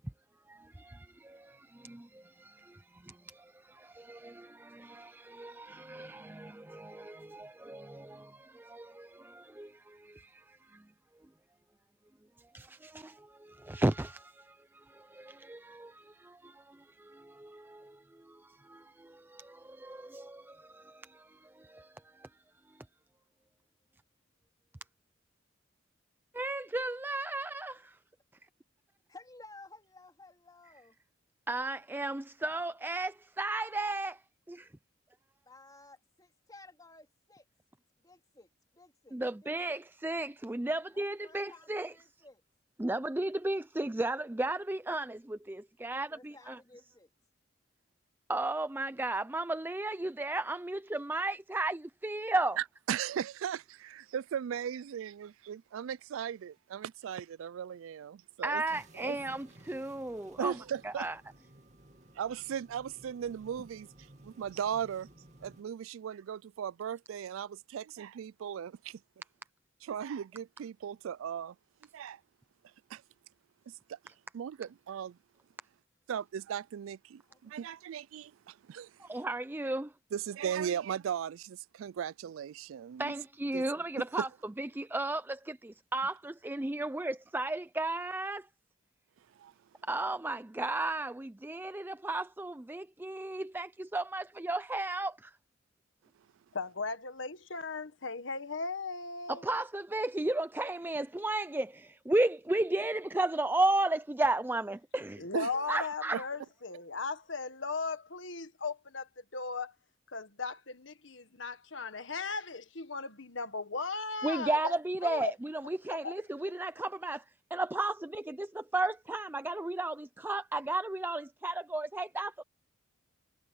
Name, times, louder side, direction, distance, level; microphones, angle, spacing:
voice 1, 0.5-10.3 12.5-14.5 14.9-18.0 18.3-21.2 21.6-21.9 22.2-22.3 26.3-27.9 31.5-34.2 34.5-34.7 39.1-41.9 42.8-46.6 48.3-52.6 58.4-60.5 60.8-61.2 79.0-79.9 83.0-84.3 84.6-88.5 89.9-95.3 99.4-105.2 105.7-106.2 114.2-117.2 117.5-122.4, right 2 dB, 10° right, 0.4 m, -34 dB
voice 2, 29.1-31.0 35.5-37.5 38.0-39.8 40.9-42.4 45.9-47.1 77.2-77.6, left 2 dB, 20° left, 3.6 m, -56 dB
voice 3, 52.6-59.2 60.4-61.1 62.2-63.9 64.2-65.1 65.4-69.0 69.8-71.6 71.9-72.2 72.9-73.0 73.7-74.0 74.3-75.2 76.1-79.2 80.1-83.1 83.5-83.6 84.0-84.3 89.4-89.5 105.3-105.5 106.1-106.2, right 8 dB, 85° right, 0.3 m, -37 dB
sound 1, 58.7-65.6, right 1 dB, 35° right, 2.5 m, -57 dB
voice 4, 96.5-99.4 105.2-109.7 110.1-114.8 115.0-115.3 115.9-116.2, left 4 dB, 70° left, 1.5 m, -37 dB
head